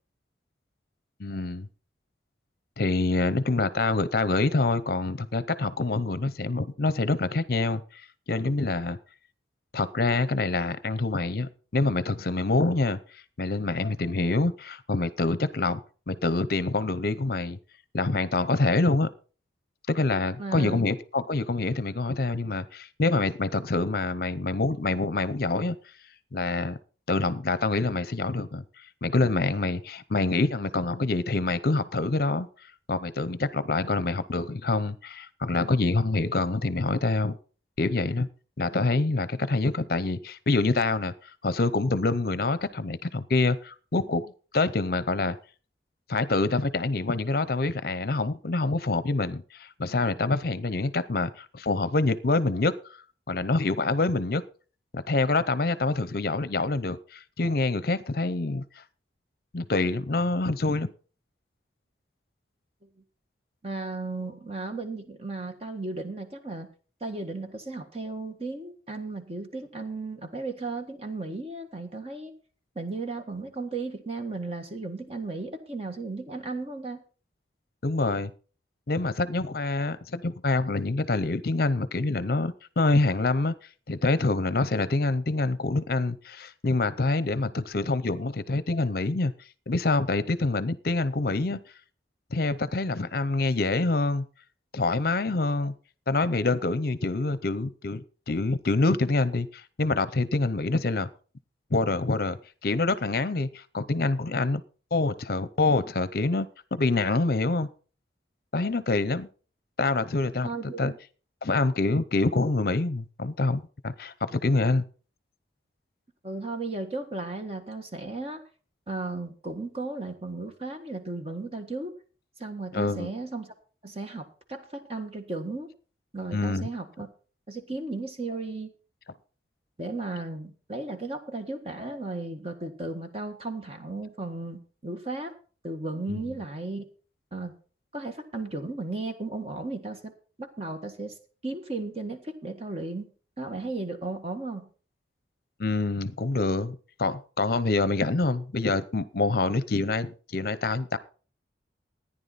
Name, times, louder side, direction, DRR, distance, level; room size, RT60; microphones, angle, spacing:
voice 1, 1.2-1.7 2.8-8.0 8.3-9.0 9.7-15.8 16.1-17.6 17.9-19.1 19.9-25.8 26.3-26.8 27.1-28.6 29.0-32.5 32.9-37.4 37.8-38.3 38.6-45.4 46.1-52.7 53.3-54.4 54.9-58.8 59.5-60.9 77.8-78.3 78.9-83.5 83.9-89.3 89.7-91.6 92.3-94.2 94.7-95.7 96.1-101.1 101.7-102.4 102.6-104.6 104.9-107.7 108.5-109.3 109.8-110.9 111.4-114.8 122.7-123.1 126.3-126.7 136.1-136.3 145.6-151.0, left 3 dB, 55° left, 15 dB, 0.7 m, -26 dB
voice 2, 20.4-20.8 63.6-66.7 67.0-72.3 72.7-77.0 110.4-111.0 116.2-118.4 118.9-121.9 122.4-123.5 123.8-125.7 126.1-127.1 127.5-128.7 129.8-135.3 135.6-136.8 137.3-137.6 137.9-141.2 141.4-143.1 143.4-144.7, right 3 dB, 35° right, 6 dB, 1.6 m, -35 dB
14.5 x 10.0 x 4.1 m, 0.38 s
head